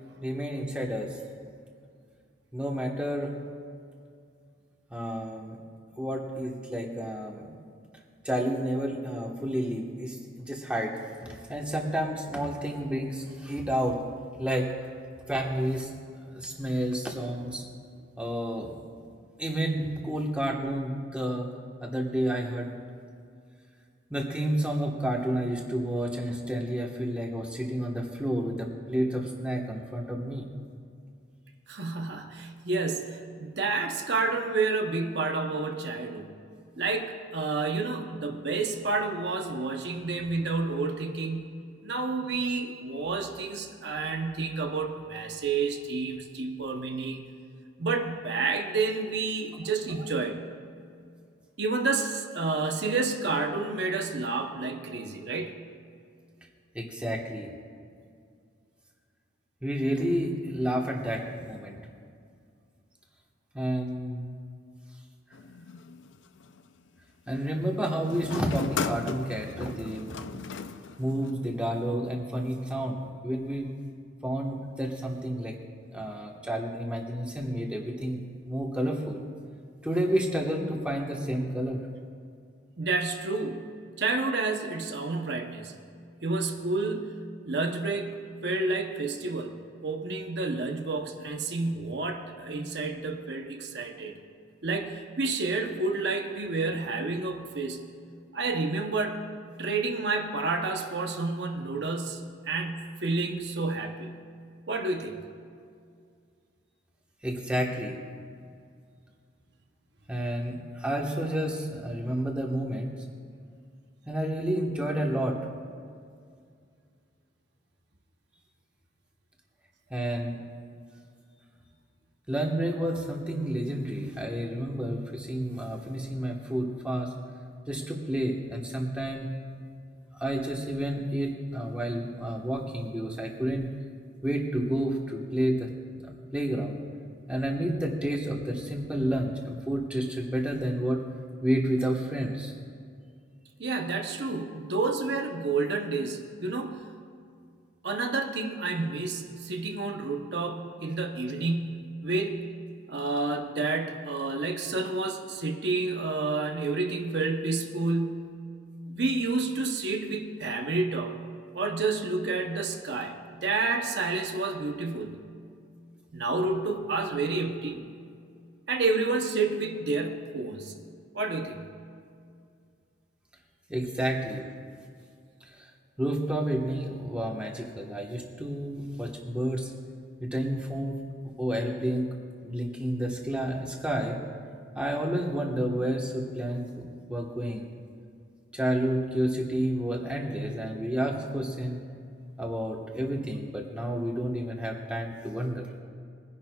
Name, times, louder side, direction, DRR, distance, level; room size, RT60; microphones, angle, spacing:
voice 1, 0.2-1.2 2.5-3.3 4.9-5.6 6.0-7.6 8.2-14.0 14.4-14.7 15.3-15.9 16.3-17.6 18.2-18.7 19.4-21.5 21.8-22.7 24.1-30.5 56.7-57.5 59.6-61.8 63.5-64.4 67.3-70.3 71.0-73.7 74.2-75.5 75.9-79.2 79.8-81.8 107.2-108.0 110.1-112.9 114.1-115.4 119.9-120.4 122.3-127.1 127.7-129.3 130.2-133.7 134.2-135.7 136.0-136.8 137.3-141.0 141.4-142.5 173.7-174.4 175.5-175.7 176.0-179.7 180.2-181.0 181.4-182.1 182.4-184.2 184.7-186.8 187.1-187.7 188.5-191.8 192.4-195.6, right 1 dB, 5° right, -1 dB, 1.2 m, -30 dB
voice 2, 31.7-36.3 36.8-41.5 41.8-47.3 47.8-50.4 51.6-55.6 82.8-83.6 84.0-85.7 86.2-87.1 87.4-94.1 94.6-97.8 98.3-99.2 99.6-104.1 104.7-105.2 143.6-146.8 147.8-152.4 152.9-158.4 158.9-161.1 161.5-165.2 166.1-167.8 168.7-170.7 171.1-171.6, right 3 dB, 55° right, 4 dB, 0.8 m, -30 dB
sound 1, 65.3-66.6 68.0-71.6, left 5 dB, 70° left, 0.4 m, -37 dB
22.5 x 10.5 x 2.3 m, 2.3 s
head